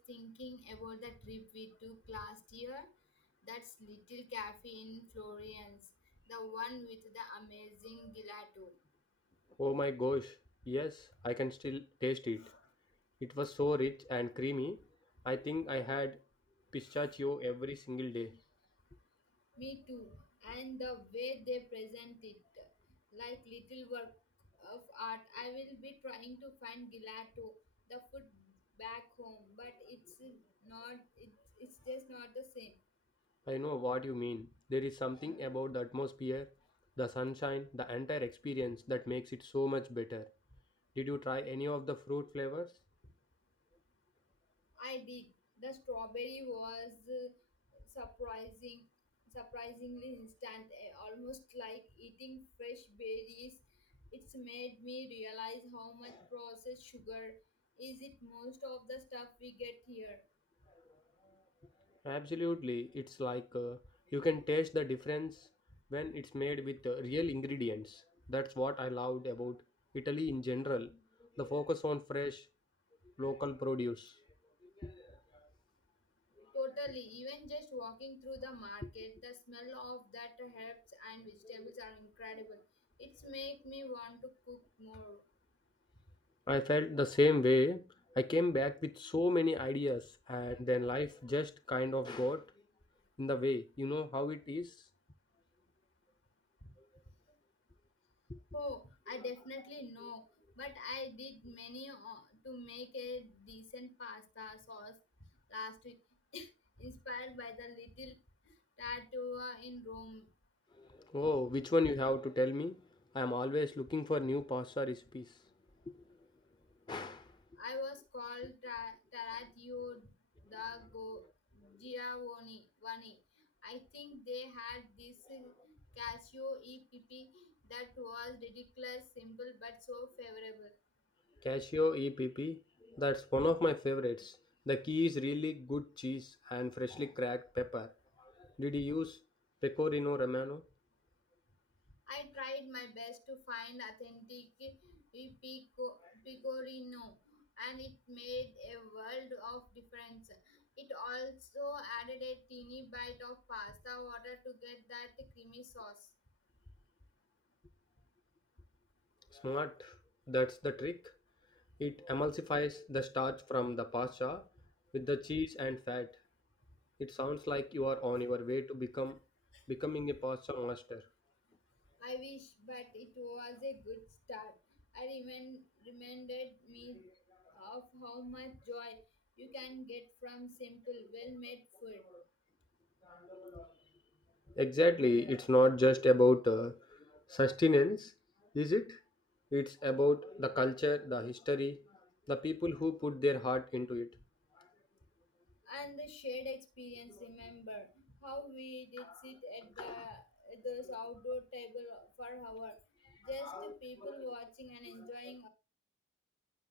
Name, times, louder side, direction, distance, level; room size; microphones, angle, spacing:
voice 1, 0.0-2.9 3.4-5.8 6.3-8.8 12.4-12.6 16.8-17.0 19.6-22.7 23.1-24.1 24.6-27.5 27.9-32.8 35.4-35.5 44.8-45.3 45.6-47.3 47.9-48.8 49.3-53.5 54.1-57.3 57.8-60.2 76.5-82.6 83.0-85.2 96.6-96.7 98.5-100.2 100.6-104.9 105.5-106.0 106.3-106.5 106.8-108.2 108.8-110.3 117.6-120.1 120.4-121.2 121.5-130.7 142.1-156.0 169.5-169.6 172.0-174.5 174.9-177.0 177.5-179.0 179.4-182.0 195.7-197.9 198.2-202.8 203.2-205.5, left 3 dB, 80° left, 2.1 m, -45 dB
voice 2, 9.6-10.4 10.7-12.5 13.2-14.8 15.2-16.2 16.7-18.4 33.5-36.5 37.0-40.3 41.0-42.7 56.0-56.2 62.0-63.8 64.1-65.5 65.9-68.0 68.3-69.6 69.9-71.0 71.4-72.5 73.2-74.2 74.8-75.2 86.5-87.8 88.1-92.5 93.2-94.7 98.3-98.4 110.8-112.8 113.1-115.3 116.9-117.3 131.4-132.6 132.9-134.4 134.7-137.9 138.2-139.2 139.6-140.6 159.3-159.9 160.3-161.0 161.8-164.5 164.9-166.1 167.0-169.2 169.7-171.0 183.0-183.7 184.6-188.1 188.5-189.0 189.5-191.8 192.3-194.1 199.0-199.2 199.8-199.9 203.4-203.7 204.0-204.2, left 1 dB, 25° left, 0.4 m, -34 dB
16.5 x 5.8 x 2.2 m
head